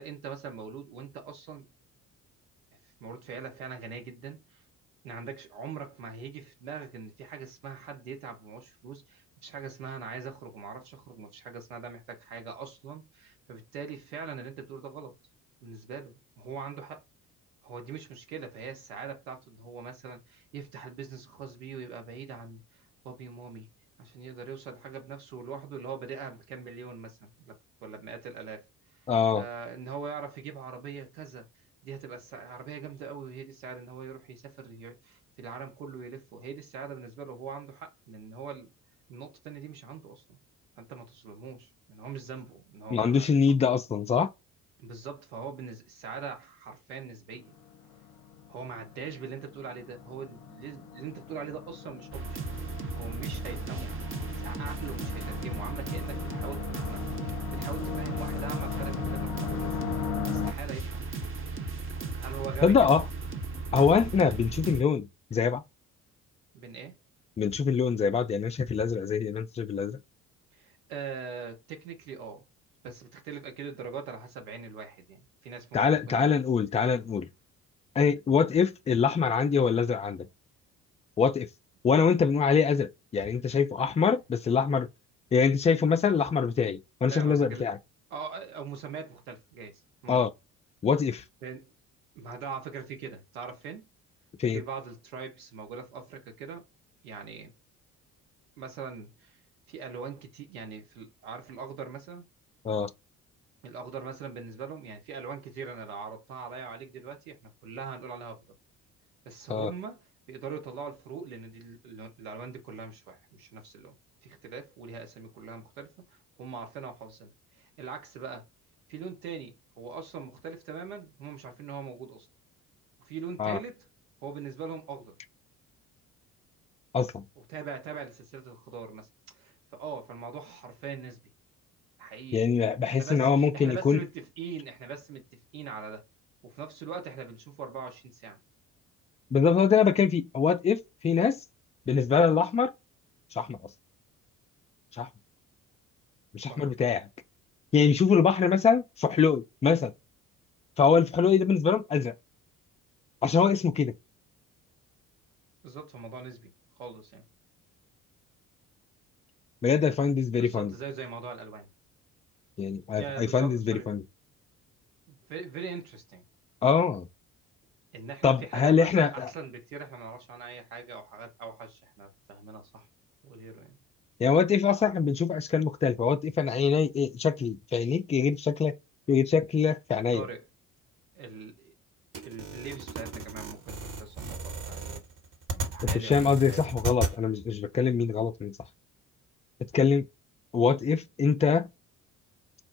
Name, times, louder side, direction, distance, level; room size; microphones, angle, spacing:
voice 1, 0.0-1.7 3.0-4.6 5.0-15.1 15.6-17.0 17.6-22.6 23.0-23.7 24.0-28.6 29.3-31.4 31.8-38.7 39.1-40.4 40.8-43.5 44.8-47.5 48.5-52.5 52.9-59.8 60.3-61.0 62.2-63.0 66.5-67.0 70.5-72.4 72.8-75.8 76.1-76.3 87.1-87.7 88.1-90.2 91.4-91.7 92.1-93.9 94.5-96.6 97.0-97.5 98.6-99.4 99.7-102.3 103.6-107.4 107.6-108.4 109.2-114.0 114.2-115.9 116.4-118.5 118.9-122.3 123.0-123.8 124.2-125.1 127.5-129.1 129.3-131.2 132.0-132.5 132.8-136.0 136.4-138.4 146.4-146.6 155.6-156.5 156.8-157.2 160.4-161.7 163.0-163.9 165.1-166.2 167.9-172.9 173.2-173.8 180.1-180.5 181.1-181.7 182.2-185.0 185.5-186.7, right 6 dB, 75° right, 1.0 m, -42 dB
voice 2, 29.1-29.4 42.9-44.3 62.6-63.0 63.7-65.6 67.4-70.0 75.7-77.3 78.0-80.3 81.2-81.5 81.8-84.9 85.3-87.8 90.1-90.3 90.8-91.2 94.4-94.6 102.6-102.9 109.5-109.7 123.4-123.6 126.9-127.2 132.3-134.0 139.3-141.4 141.9-142.7 143.4-143.6 145.0-145.1 146.3-147.0 147.7-149.9 150.8-152.1 153.2-153.9 159.6-160.7 162.6-164.0 166.6-167.1 168.2-169.3 174.2-178.7 179.1-180.2 185.9-188.5 189.7-190.0 190.5-191.7, left 6 dB, 15° left, 0.4 m, -24 dB
sound 1, 47.3-60.5, left 8 dB, 45° left, 0.7 m, -38 dB
sound 2, 52.1-64.8, right 3 dB, 30° right, 0.8 m, -36 dB
sound 3, 182.1-187.2, right 1 dB, 45° right, 1.1 m, -34 dB
4.6 x 2.0 x 2.6 m
figure-of-eight pair, 50°, 44 cm